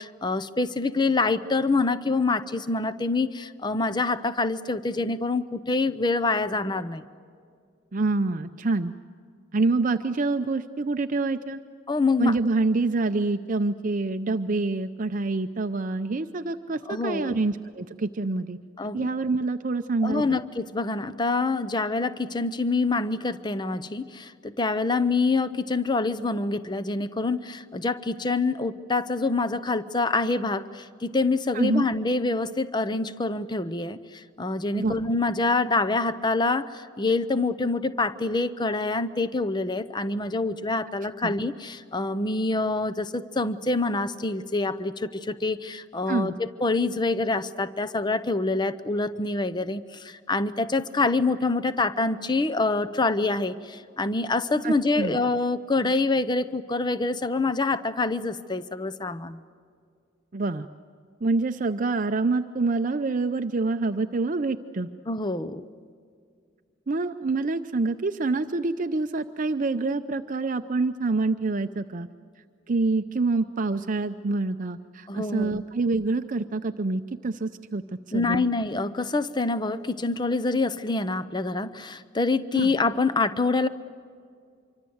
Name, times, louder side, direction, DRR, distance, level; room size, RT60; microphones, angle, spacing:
voice 1, 0.0-7.0 11.9-12.4 16.9-17.4 18.8-19.1 20.0-59.4 65.1-65.6 75.1-75.6 78.1-83.7, left 3 dB, 20° left, 13 dB, 0.7 m, -26 dB
voice 2, 7.9-8.9 9.5-11.6 12.2-18.6 18.9-20.4 31.5-31.9 34.7-35.0 41.2-41.3 46.1-46.4 54.6-55.2 60.3-60.7 61.2-64.9 66.9-72.1 72.7-77.8 78.1-78.4 82.6-82.7, right 3 dB, 40° right, 8 dB, 0.6 m, -26 dB
25.5 x 24.5 x 7.9 m, 2.2 s
head